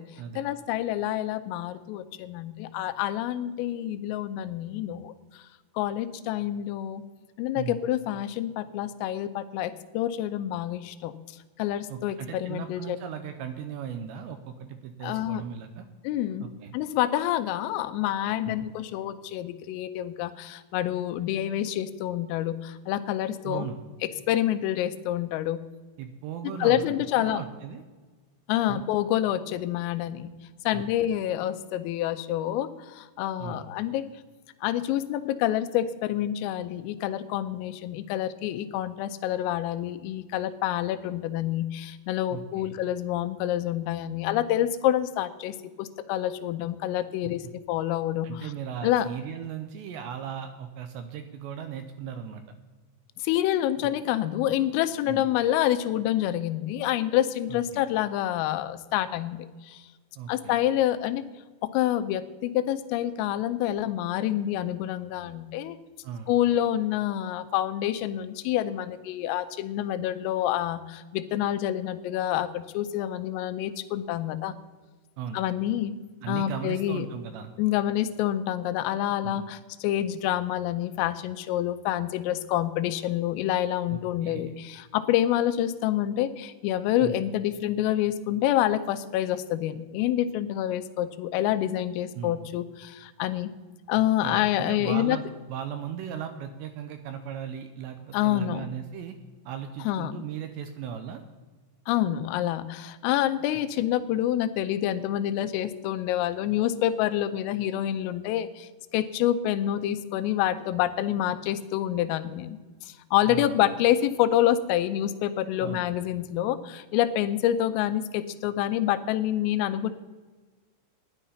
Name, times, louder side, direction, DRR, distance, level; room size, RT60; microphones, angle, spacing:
voice 1, 0.4-5.4 5.8-7.0 7.4-11.1 11.6-13.0 15.0-15.4 16.0-16.5 16.7-23.7 24.3-25.6 26.6-27.4 28.5-30.3 30.7-34.1 34.6-47.4 47.7-48.5 48.8-49.1 53.2-59.8 60.3-61.2 61.6-65.8 66.3-74.6 75.3-75.9 76.3-77.1 77.6-93.5 93.9-95.2 98.1-98.7 99.9-100.2 101.9-119.9, left 12 dB, 85° left, 11 dB, 3.3 m, -27 dB
voice 2, 11.9-15.9 16.4-16.7 18.5-18.7 23.4-23.8 26.0-27.8 28.7-28.9 30.7-30.8 33.4-33.6 42.3-42.8 48.2-52.4 55.1-55.3 57.5-57.8 60.2-60.6 66.0-66.3 75.2-75.4 76.2-77.5 79.2-79.4 83.9-84.5 87.0-87.2 92.2-92.4 94.2-99.2 99.5-101.2 103.7-103.8 113.3-113.5 115.6-115.9, right 8 dB, 85° right, 8 dB, 2.5 m, -37 dB
12.5 x 10.0 x 5.6 m, 1.3 s
omnidirectional pair, 5.8 m